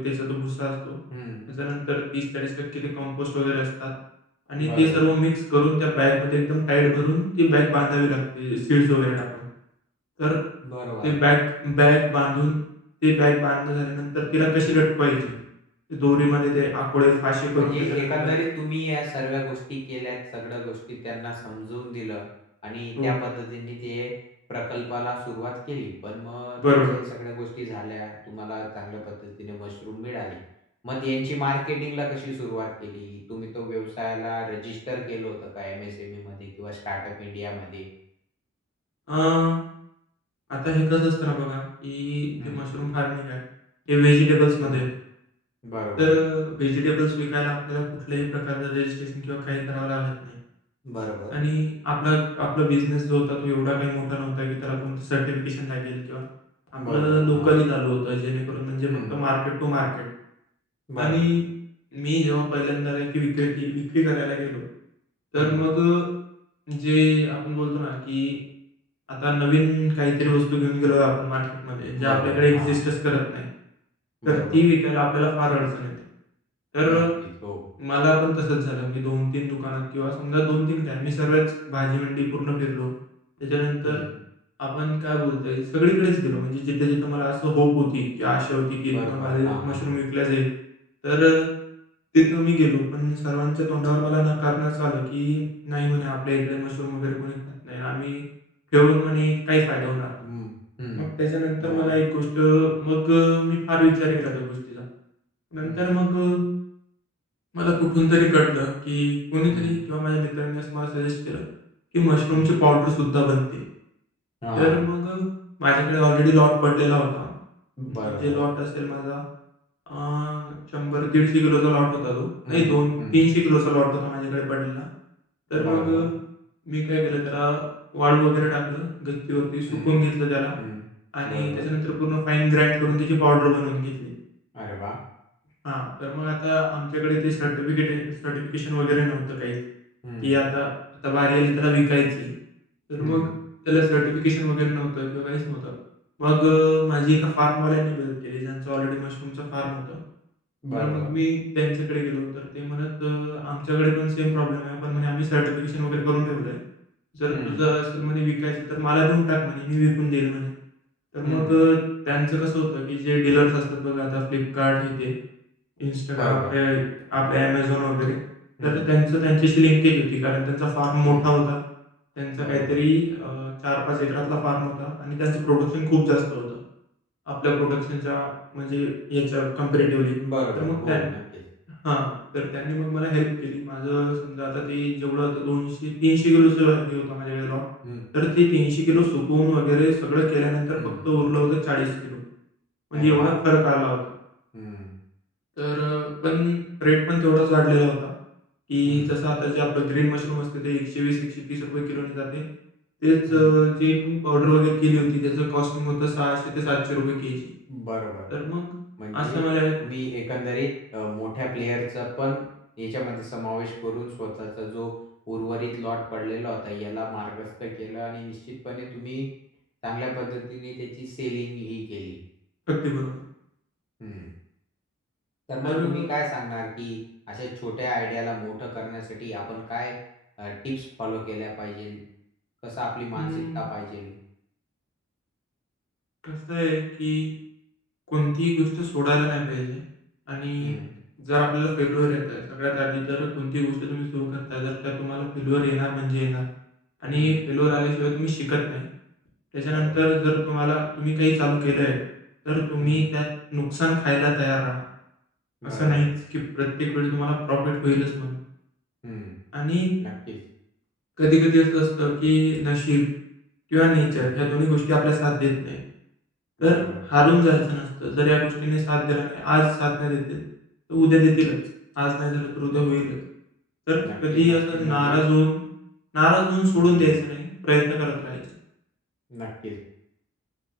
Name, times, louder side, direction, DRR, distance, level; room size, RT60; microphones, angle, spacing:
voice 1, 0.0-1.0 1.5-3.9 4.5-9.4 10.2-10.4 11.0-12.6 13.0-15.2 15.9-18.1 23.0-23.1 26.6-26.9 39.1-39.6 40.5-43.4 43.9-44.8 46.0-50.3 51.3-56.2 56.9-60.0 61.0-61.4 61.9-64.6 65.3-66.1 66.7-68.4 69.2-73.4 74.3-75.9 76.7-77.1 77.8-82.9 83.4-84.0 84.6-90.5 91.0-91.5 92.1-97.3 97.6-98.2 98.7-100.1 100.9-104.8 105.5-106.4 107.5-111.4 111.9-113.6 114.6-115.3 115.6-117.3 117.9-119.2 119.9-124.9 125.5-126.1 126.7-127.6 127.9-130.5 131.1-134.1 135.6-139.6 140.2-140.7 141.0-142.3 142.9-143.2 143.7-145.7 146.2-150.0 150.7-156.6 157.2-160.5 161.1-161.8 162.1-165.1 165.8-166.8 167.1-168.2 168.6-171.6 172.2-176.6 177.3-178.3 178.5-180.1 180.6-181.1 181.8-187.6 188.1-192.2 192.9-194.0 195.6-198.1 198.7-202.4 203.0-207.5 208.4-208.7 209.1-209.8 222.7-223.2 225.6-226.0 233.2-233.6 236.2-237.3 238.1-239.8 240.3-240.7 241.3-246.4 247.0-248.9 249.5-252.0 252.4-254.8 255.8-256.1 256.3-258.4 259.5-260.0 261.2-263.1 263.7-265.8 266.6-270.4 270.9-271.6 272.0-273.2 273.9-275.6 276.1-278.4, left 1 dB, 80° left, -3 dB, 0.7 m, -22 dB
voice 2, 1.1-1.5 4.6-5.1 10.6-11.1 15.1-15.4 17.5-22.3 22.6-24.2 24.5-30.4 30.8-37.9 42.4-42.7 44.6-44.8 45.6-46.1 50.8-51.4 56.7-57.5 58.9-59.2 60.9-61.3 65.4-65.7 72.0-72.8 74.2-74.6 76.9-77.0 77.4-77.6 83.8-84.1 88.9-89.8 100.2-101.1 101.6-101.9 105.6-105.9 109.5-109.8 112.3-112.5 114.4-114.8 117.8-118.4 122.4-123.3 125.6-126.1 129.7-130.0 130.6-130.9 131.2-131.7 134.5-135.0 140.0-140.4 143.0-143.4 150.6-151.1 157.3-157.7 161.2-161.6 166.1-166.6 168.6-169.0 171.0-171.3 172.4-172.8 180.2-181.2 187.8-188.1 190.8-191.1 192.9-193.3 194.5-194.9 198.8-199.1 203.3-203.6 207.7-208.3 209.0-209.5 209.8-212.4 212.8-214.9 215.3-219.3 219.8-222.2 224.0-224.3 225.5-230.0 230.4-232.0 232.6-234.1 240.6-241.0 247.1-247.4 249.7-250.1 252.8-253.1 255.6-256.1 259.0-259.3 260.0-260.4 264.1-264.4 266.6-267.0 274.0-275.3 276.8-277.1 279.3-279.8, equal, 25° left, -4 dB, 0.6 m, -32 dB
2.4 x 2.3 x 2.3 m, 0.73 s
head